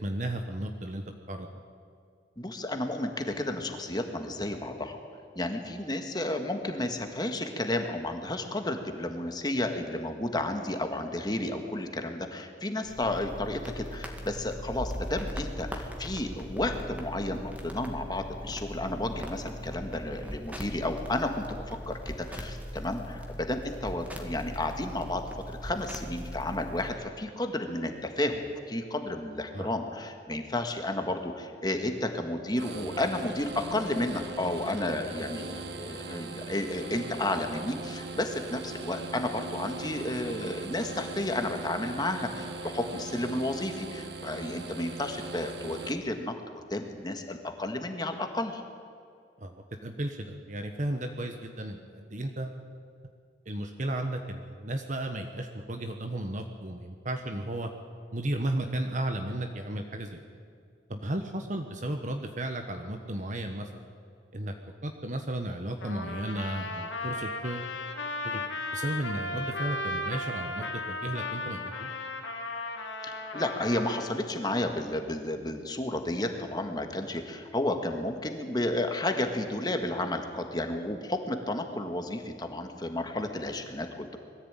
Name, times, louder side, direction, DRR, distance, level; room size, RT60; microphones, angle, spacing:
voice 1, 0.0-1.5 29.5-29.7 49.4-52.6 53.5-57.7 58.1-60.3 60.9-63.7 64.3-64.5 64.8-67.7 68.2-68.4 68.7-71.9, right 1 dB, 40° right, 5 dB, 1.1 m, -34 dB
voice 2, 2.4-5.0 5.3-48.6 73.0-84.2, left 1 dB, 20° left, 5 dB, 1.6 m, -32 dB
sound 1, 12.9-26.9, equal, 10° right, 1.9 m, -40 dB
sound 2, 32.6-45.9, right 3 dB, 60° right, 1.5 m, -40 dB
Trumpet, 65.8-74.1, left 2 dB, 85° left, 2.2 m, -35 dB
21.5 x 14.5 x 9.0 m, 2.3 s
head